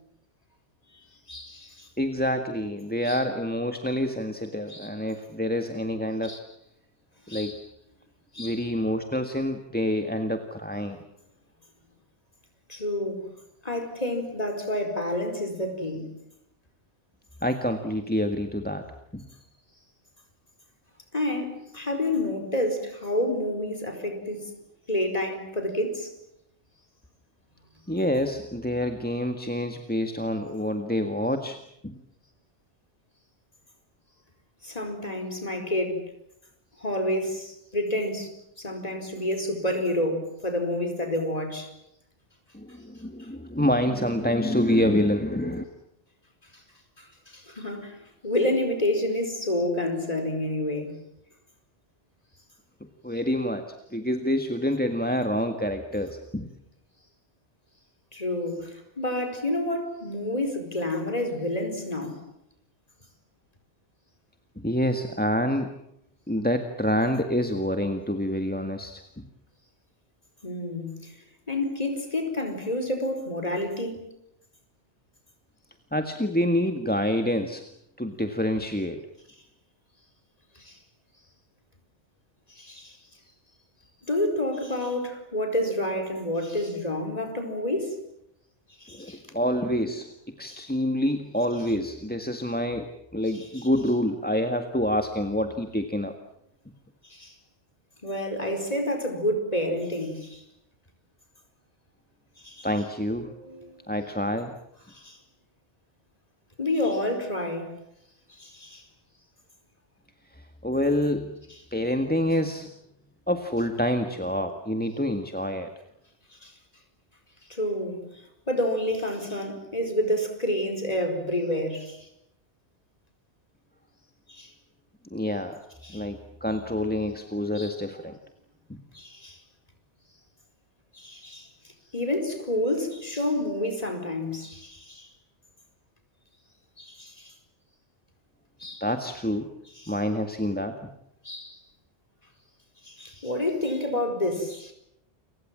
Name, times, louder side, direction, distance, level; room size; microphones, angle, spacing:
voice 1, 1.3-1.9 3.0-3.2 4.7-4.9 6.2-6.4 7.3-7.6 8.3-8.7 12.7-13.3 13.6-16.1 21.1-24.5 24.9-26.1 34.6-36.0 36.8-41.7 47.0-51.0 58.1-62.2 70.4-71.1 71.5-74.0 80.5-80.8 82.5-83.0 84.1-87.9 88.8-89.2 90.5-90.6 93.5-93.7 97.0-97.3 98.0-100.4 102.4-102.7 103.4-103.8 104.9-105.2 106.6-107.7 108.4-108.9 116.3-116.5 117.5-122.1 124.3-124.5 125.8-126.1 127.5-127.7 128.9-129.4 130.9-131.5 131.9-135.1 136.8-137.3 138.6-138.9 139.8-139.9 141.2-141.6 142.8-144.7, left 1 dB, 35° left, 4.7 m, -29 dB
voice 2, 2.0-6.4 7.3-7.6 8.4-11.0 17.4-18.9 19.1-19.2 27.9-31.6 31.8-31.9 42.5-45.6 53.0-56.5 64.6-65.7 66.3-69.2 75.9-77.6 78.0-79.0 88.9-90.1 90.4-96.1 102.6-103.3 103.9-104.5 110.6-111.4 111.7-112.7 113.3-115.7 125.1-125.6 125.9-128.2 128.7-128.8 138.8-139.5 139.9-140.8, left 1 dB, 10° left, 1.6 m, -27 dB
30.0 x 24.5 x 7.5 m
omnidirectional pair, 1.2 m